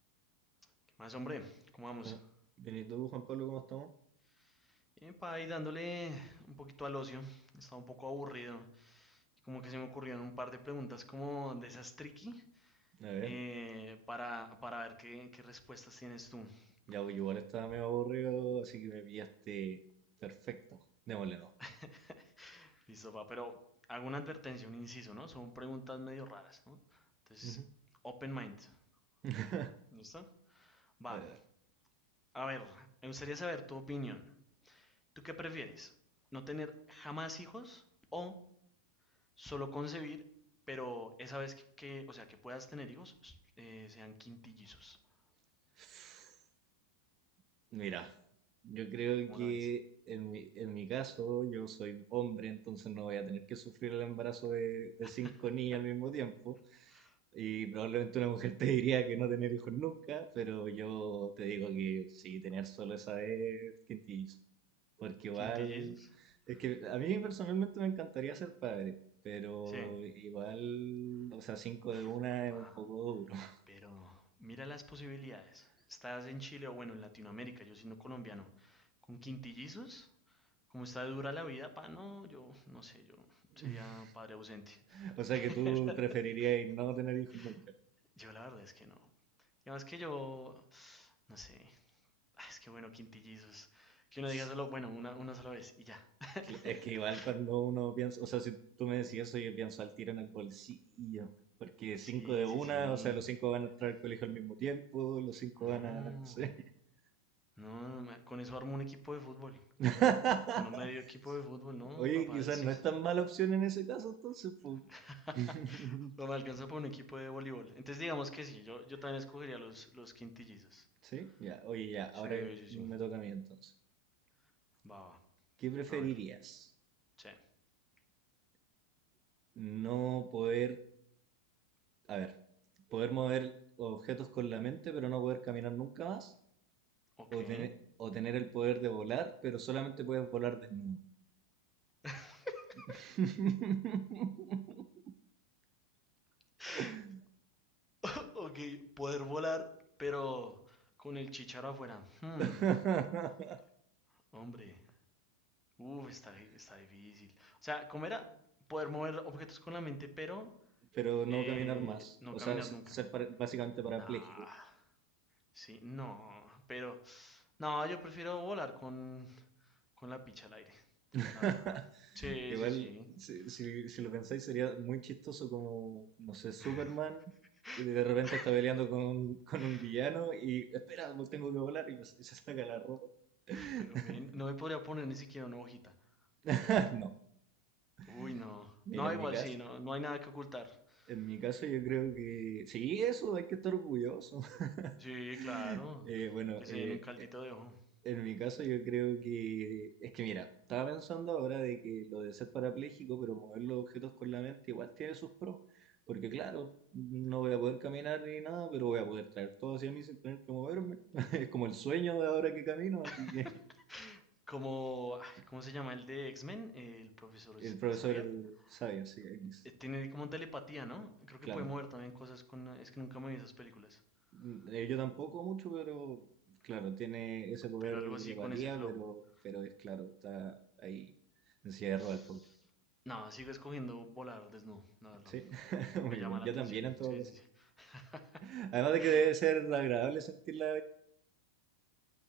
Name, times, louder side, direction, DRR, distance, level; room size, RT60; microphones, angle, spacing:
voice 1, 1.0-2.3 4.4-12.8 13.2-16.7 21.6-23.6 23.9-27.0 27.3-27.6 28.0-28.8 29.9-31.3 32.3-34.2 34.6-35.9 36.3-37.8 38.1-38.3 39.4-40.2 40.7-45.0 49.3-49.6 55.0-55.4 56.9-57.2 65.3-66.1 69.7-69.9 71.8-72.1 72.5-72.8 73.7-80.4 80.7-86.0 86.4-86.5 87.3-87.6 88.2-89.1 89.7-91.8 92.4-96.7 97.1-97.3 102.0-103.2 105.6-106.4 107.6-109.6 110.6-112.8 114.8-120.9 122.1-122.9 124.8-125.2 125.9-126.1 127.2-127.4 137.2-137.7 142.0-143.1 146.6-147.0 148.0-149.7 150.0-152.6 154.3-154.8 155.8-158.3 158.7-160.5 161.3-162.8 163.8-164.8 165.5-169.5 170.0-170.8 171.3-171.5 172.2-173.1 173.4-173.6 176.6-177.0 177.6-177.9 178.2-178.5 179.6-179.9 183.5-185.9 188.1-191.1 195.0-196.1 196.6-197.8 213.0-213.4 213.9-217.7 218.0-218.2 218.7-218.8 219.6-224.0 224.4-224.6 227.8-229.0 232.0-232.3 233.1-235.4 236.0-238.4 239.0-239.3, left 1 dB, 5° left, 5 dB, 1.0 m, -45 dB
voice 2, 2.6-3.9 13.0-13.4 16.9-19.8 20.2-20.8 21.1-21.5 27.4-27.7 29.2-29.7 31.1-31.4 45.8-46.4 47.7-48.1 48.6-57.1 57.3-64.4 65.0-66.0 66.3-69.0 69.2-73.6 83.6-84.1 84.9-87.6 94.3-94.5 96.5-101.3 101.6-106.5 109.8-110.9 112.0-114.8 115.4-116.1 121.0-123.7 125.6-126.7 129.6-130.8 132.1-132.4 132.9-133.5 133.8-136.3 137.3-137.7 138.0-141.0 143.0-144.9 146.7-147.2 152.4-153.6 160.9-164.5 171.1-172.9 173.2-177.2 177.8-183.0 183.5-184.2 186.4-187.1 188.0-188.4 188.9-189.5 191.1-194.9 195.3-197.3 198.0-213.5 217.6-219.7 221.4-221.7 224.3-226.2 226.6-231.1 231.6-232.4 235.3-237.3 238.4-240.8, right 9 dB, 30° right, 11 dB, 0.4 m, -37 dB
8.8 x 8.6 x 3.0 m, 0.71 s
figure-of-eight pair, 90°, 0 cm